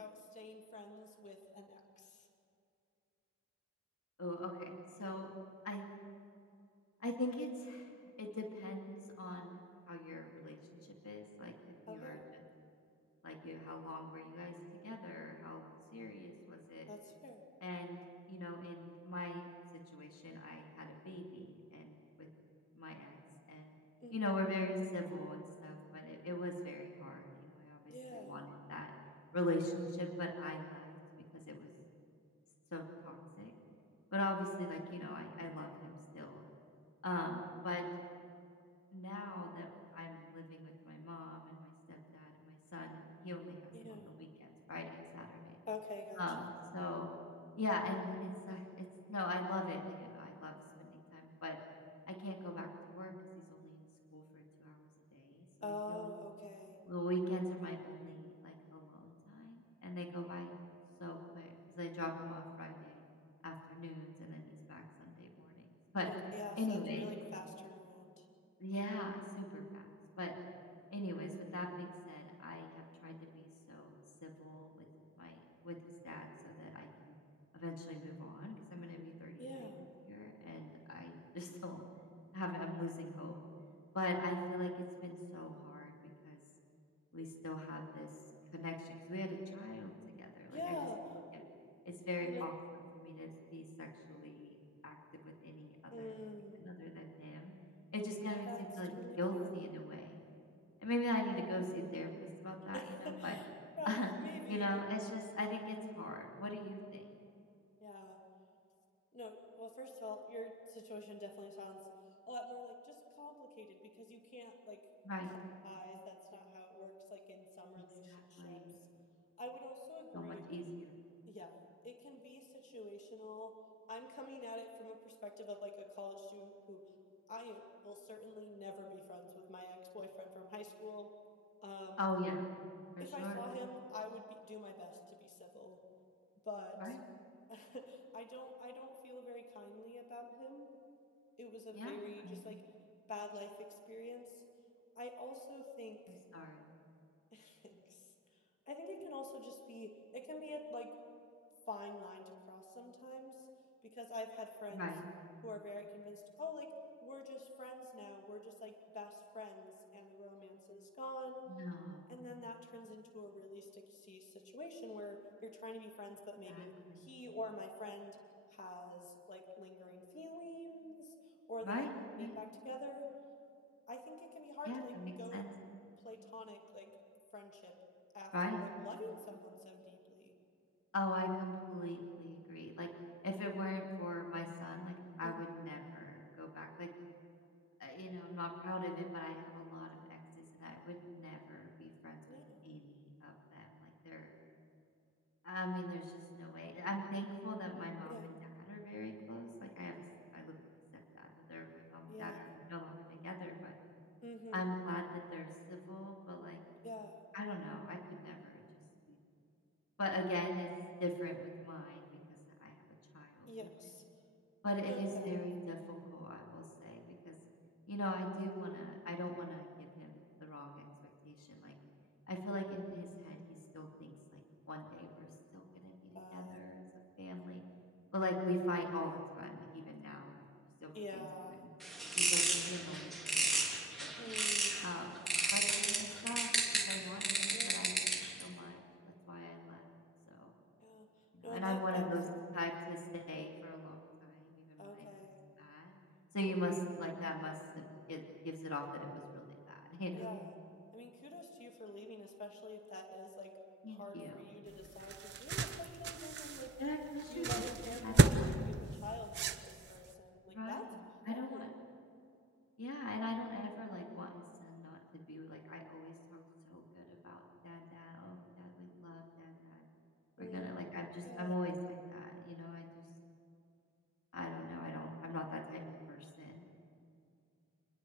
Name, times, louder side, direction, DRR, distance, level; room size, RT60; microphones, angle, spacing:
voice 1, 0.0-2.2 11.9-12.3 16.9-17.4 24.0-24.4 27.9-28.4 43.7-44.1 45.7-46.5 55.6-56.8 66.1-68.2 79.4-79.8 90.5-91.0 92.2-92.4 95.9-96.7 98.5-98.6 98.9-99.5 102.7-103.5 103.8-104.8 107.8-108.2 109.1-111.8 112.3-114.8 115.6-118.6 119.4-120.4 121.3-123.5 123.9-126.8 127.3-131.1 131.6-132.0 133.0-135.8 136.4-136.8 137.5-140.7 141.4-142.6 143.1-143.5 143.9-144.3 145.0-146.0 147.3-148.0 148.7-150.9 151.7-153.3 153.9-154.9 155.4-156.7 157.0-161.4 162.1-168.2 168.5-171.1 171.5-171.9 172.2-173.1 173.9-174.9 175.2-175.4 176.0-176.9 177.3-177.7 178.1-178.3 178.6-180.3 185.2-185.4 192.3-192.6 198.0-198.3 202.1-202.5 204.2-204.7 206.8-207.2 213.5-214.0 214.8-215.3 226.1-226.6 230.9-231.7 234.2-235.1 235.3-235.5 237.5-237.9 240.8-241.1 241.4-242.7 244.8-245.4 246.5-246.6 250.1-250.5 250.9-253.5 253.9-256.7 257.3-260.8 261.3-261.7 270.4-270.9 271.3-271.5, left 2 dB, 35° left, 3 dB, 2.7 m, -48 dB
voice 2, 4.2-5.3 5.6-5.9 7.0-7.9 8.2-9.6 9.9-10.6 11.0-12.2 13.2-14.6 14.8-16.9 17.6-18.0 18.3-19.5 19.9-22.3 22.8-23.2 23.5-23.7 24.1-28.9 29.3-30.9 31.3-31.7 32.7-33.5 34.1-36.4 37.0-37.9 38.9-45.6 46.2-47.1 47.6-51.6 52.1-53.9 54.1-56.1 56.9-60.5 61.0-63.0 63.4-66.1 66.6-67.1 68.6-69.9 70.2-70.4 70.9-73.9 74.2-74.9 75.2-75.4 75.6-77.2 77.5-79.7 80.1-81.8 82.3-83.4 83.9-85.9 86.2-86.4 87.1-88.1 88.5-90.8 91.3-91.4 91.8-92.5 92.9-94.6 94.8-96.2 96.6-97.5 97.9-100.2 100.8-103.4 103.9-104.1 104.5-107.1 115.0-115.3 117.8-118.7 120.1-121.0 132.0-132.5 133.0-133.4 136.8-137.0 141.7-142.6 146.1-146.7 154.7-155.0 161.5-162.1 166.5-167.1 171.6-172.3 174.7-175.5 178.3-178.7 180.9-182.9 183.2-186.9 187.8-192.4 192.6-194.3 195.4-200.0 200.3-203.7 204.5-206.6 207.3-208.6 209.1-209.2 210.0-210.7 211.0-212.2 212.6-212.8 213.1-213.7 214.6-217.4 217.9-221.7 222.3-224.4 224.7-226.9 227.2-227.6 228.1-230.4 230.8-231.3 232.1-234.3 234.8-235.2 235.5-239.9 240.3-240.5 241.3-242.2 242.5-245.3 245.6-246.0 246.3-250.3 253.8-254.4 256.8-257.5 257.8-259.0 260.5-261.0 261.3-261.7 262.8-269.9 270.4-273.0 274.3-275.8 276.1-276.7, left 1 dB, 90° left, 2 dB, 2.6 m, -43 dB
sound 1, 231.8-234.8 235.3-238.4, right 1 dB, ahead, 3.4 m, -34 dB
sound 2, 254.7-260.1, right 2 dB, 50° right, 1.1 m, -34 dB
27.0 x 21.0 x 7.8 m, 2.4 s
head